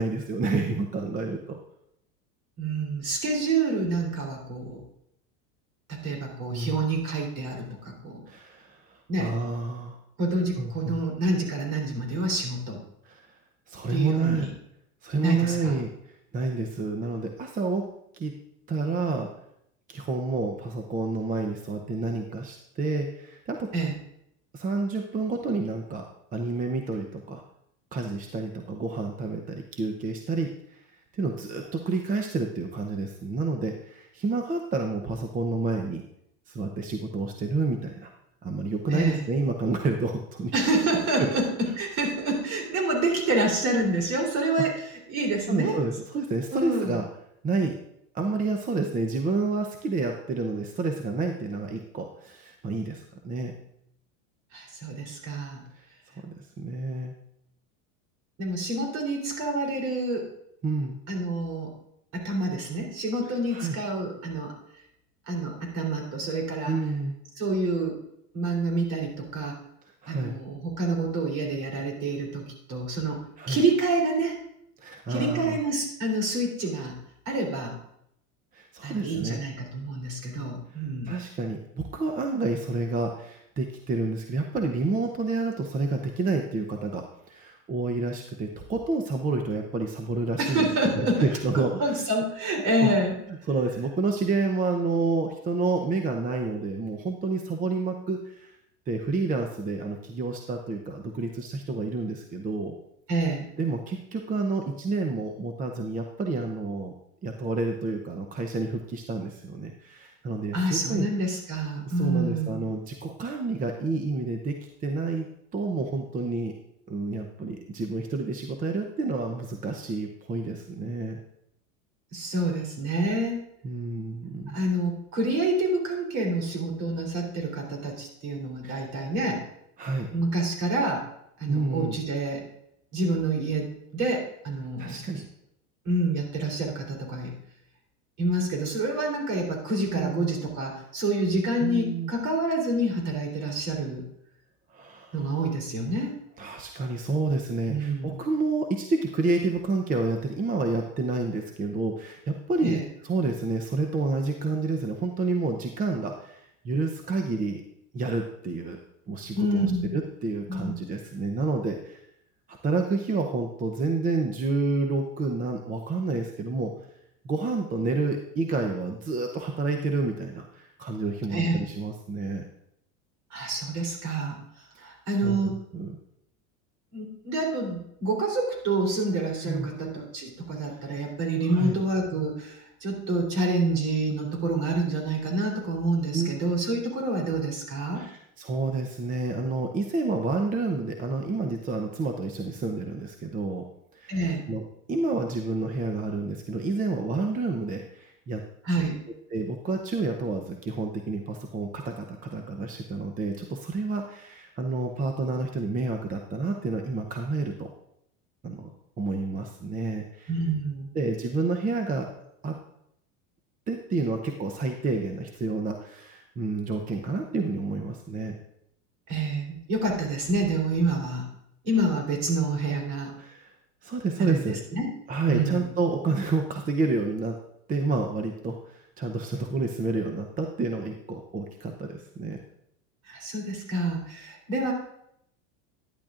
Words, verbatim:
ないですよね、今考えると。うん、スケジュールなんかはこう、例えばこう表に書いてあるとか、こう、ね、ああ、このじこうんうん。の何時から何時までは仕事っていうそれもない。風にそれもないですか？ないないんです。なので、朝起きたら、基本もうパソコンの前に座って何かして、あとええ、さんじゅっぷんごとになんかアニメ見たりとか、家事したりとか、ご飯食べたり、休憩したりっていうのをずっと繰り返してるっていう感じです。なので、暇があったらもうパソコンの前に座って仕事をしてるみたいな。あんまり良くえないですね、え。今考えると本当に。でもできてらっしゃるんでしょ？それはいいですね。そうですそうです。そうですね、ストレスうん。がない、あんまり、やそうですね、自分は好きでやってるので、ストレスがないっていうのがいっこ、ま、いいですからね。あ、そうですか。そうですね。でも仕事に使われる、うん。あの、頭ですね。仕事に使はい。う、あのあの、頭と、それかうらん。そういう漫画見たりとか、あの、はい。他のことを家でやられている時と、そのはい。切り替えがね、切り替えああ、のスあの、スイッチがあれば、あの、そうでいいんじゃないすね。かと思うんですけど、うん。確かに。僕は案外それができてるんですけど、やっぱりリモートでやるとそれができないっていう方が多いらしくて、とことんサボる人はやっぱりサボるらしいですね。人のそう、えそう、え。そうなんです。僕の知り合いもあの、人の目がないので、もうほんとにサボりまくってフリーランスであの、起業したというか、独立した人がいるんですけど、ええ。でも結局あの、いちねんも持たずにやっぱりあの、雇われるというか、あの、会社に復帰したんですよね。なので、ああ、そういう風にそうなんですか。うそうなんです。あん。の、自己管理がいい意味でできてないと、もうほんとに、うん、やっぱり自分一人で仕事やるっていうのは難しいっぽいですね。そうですね。うーん。あの、クリエイティブ関係の仕事をなさってる方たちっていうのは大体ね、はい。昔からあの、おうんうん。家で、自分の家で、あの、確かに。うん、やってらっしゃる方とかいいますけど、それはなんかやっぱくじからごじとか、そういう時うー間にん。関わらずに働いてらっしゃるのが多いですよね。確かにそうですうね。ん。僕も一時期クリエイティブ関係をやってて、今はやってないんですけど、やっぱりええ。そうですね、それと同じ感じですね。ほんとにもう時間が許す限りやるっていう、もう仕う事をしてん。るっていう感うん。じですね。なので、働く日はほんと全然じゅうろくなん分かんないですけども、ご飯と寝る以外はずっと働いてるみたいな感じの日もあったりええ。しますね。あ、そうですか。あそうでのす。ん、で、あと、ご家族と住んでらっしゃるうん。方たちとかだったら、やっぱりリモートはい。ワーク、ちょっとチャレンジのところがあるんじゃないかなとか思うんでうん。すけど、そういうところはどうですか？そうですね。あの、以前はワンルームで、あの、今実はあの、妻と一緒に住んでるんですけど、ええ、あの、今は自分の部屋があるんですけど、以前はワンルームでやってはい。て、僕は昼夜問わず基本的にパソコンをカタカタカタカタしてたので、ちょっとそれは、あの、パートナーの人に迷惑だったなっていうのは今考えると、あの、思いますね。うん。で、自分の部屋があってっていうのは結構最低限な必要な、うん、条件かなっていう風に思いますね。ええ、良かったですね、でも今は。今は別のお部屋がそうですあるんでそうです。すね。はい、ちゃんうん。とお金を稼げるようになって、まあ、割とちゃんとしたところに住めるようになったっていうのがいっこ大きかったですね。あ、そうですか。では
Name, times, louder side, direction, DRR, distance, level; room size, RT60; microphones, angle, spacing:
voice 1, 0.0-1.6 6.5-6.8 8.3-10.0 10.6-11.0 13.0-13.2 13.7-14.5 15.0-15.9 16.3-18.3 18.7-19.3 19.9-23.7 24.5-26.1 26.3-27.4 27.9-30.8 31.1-36.0 36.5-38.1 38.4-40.5 41.2-41.3 45.5-47.1 47.4-47.8 48.1-53.5 55.8-55.9 56.2-57.1 60.6-61.0 63.5-63.8 66.6-67.1 70.0-70.4 73.4-73.6 74.8-75.6 78.5-79.4 81.1-92.0 92.8-92.9 93.5-98.5 98.9-102.7 103.6-106.9 107.2-111.1 112.0-115.3 115.5-116.5 116.9-121.2 123.6-124.6 128.6-128.8 129.8-130.1 131.5-132.0 134.8-135.3 139.9-140.3 141.6-142.1 144.7-145.4 146.4-157.6 157.9-158.8 159.1-159.7 159.9-162.0 162.5-166.8 167.2-172.4 174.7-175.0 175.2-175.9 179.5-179.7 180.6-180.8 181.4-181.8 186.1-186.3 187.9-193.7 193.9-194.6 194.9-198.4 199.3-207.7 208.4-208.7 209.0-210.4 210.9-212.1 212.4-212.6 213.7-218.4 223.2-223.5 223.8-224.6 225.1-227.4 227.7-232.4, right 3 dB, 25° right, 4 dB, 0.8 m, -29 dB
voice 2, 2.6-4.8 5.9-8.2 9.1-9.3 10.2-12.8 13.9-14.5 15.2-15.7 23.7-23.9 38.9-39.2 40.5-44.8 45.1-45.8 46.5-47.0 54.5-55.6 58.4-60.3 61.1-61.7 62.1-64.5 65.3-66.8 67.4-68.0 68.3-69.6 70.1-73.2 73.5-74.4 75.1-77.0 77.3-77.8 78.8-81.1 90.4-91.3 91.8-93.2 103.1-103.5 110.5-112.6 122.1-123.4 124.5-129.4 130.1-131.0 131.4-132.4 132.9-133.7 133.9-135.2 135.9-137.3 138.2-144.0 145.1-146.1 147.7-148.1 152.6-152.8 159.4-160.0 160.5-160.8 171.3-171.6 173.3-174.4 174.8-175.6 176.9-188.0 194.1-194.4 198.6-199.0 210.3-210.9 219.1-221.3 221.6-223.1 224.2-224.4 224.7-224.9 225.3-225.7 233.1-234.7, right 2 dB, 60° right, 0 dB, 3.6 m, -27 dB
11.5 x 10.5 x 2.5 m, 0.76 s
supercardioid pair, 125°, 35 cm